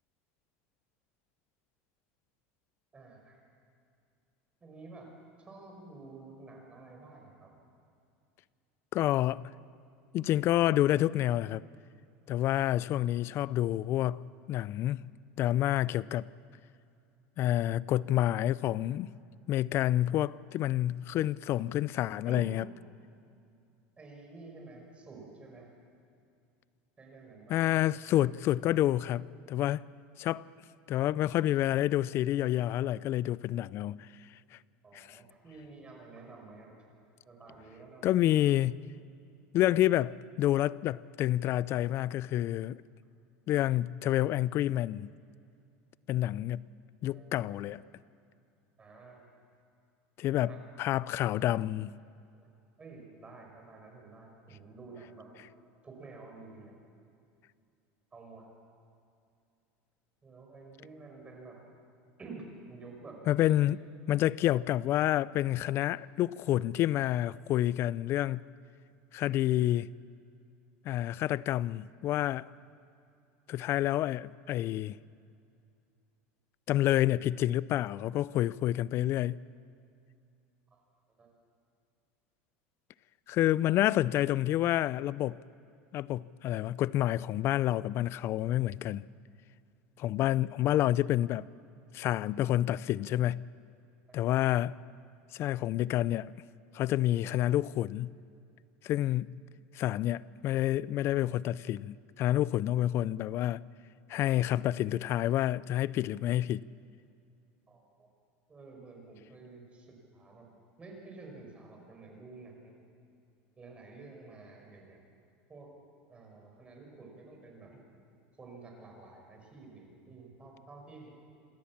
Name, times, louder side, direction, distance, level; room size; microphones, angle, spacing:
voice 1, 2.9-3.4 4.6-5.1 5.4-7.5 22.3-22.4 24.0-25.7 27.0-27.6 28.8-29.2 34.8-36.8 37.3-38.5 47.1-47.4 47.9-48.0 48.8-49.2 50.3-50.7 52.3-52.5 52.8-55.5 55.8-56.7 58.1-58.5 60.2-61.6 62.2-63.7 81.2-81.3 107.7-108.1 108.5-110.5 110.8-112.8 113.6-115.0 115.5-115.7 116.1-117.8 118.4-121.1, right 3 dB, 20° right, 5.3 m, -50 dB
voice 2, 8.9-9.4 10.1-11.6 12.3-15.0 15.4-16.3 17.4-19.1 19.5-22.6 27.5-29.8 30.2-30.5 30.9-34.1 34.9-35.2 38.0-38.7 39.5-42.8 43.5-45.1 46.1-46.7 47.0-47.8 50.2-50.5 50.8-51.9 63.3-63.8 64.1-68.4 69.1-69.9 70.8-72.5 73.5-74.9 76.7-79.4 83.3-85.4 85.9-89.1 90.0-91.5 91.9-93.4 94.1-94.7 95.3-96.3 96.7-98.1 98.8-99.3 99.7-103.6 104.1-106.6, left 13 dB, 45° left, 0.4 m, -28 dB
27.0 x 13.0 x 7.3 m
supercardioid pair, 125°, 6 cm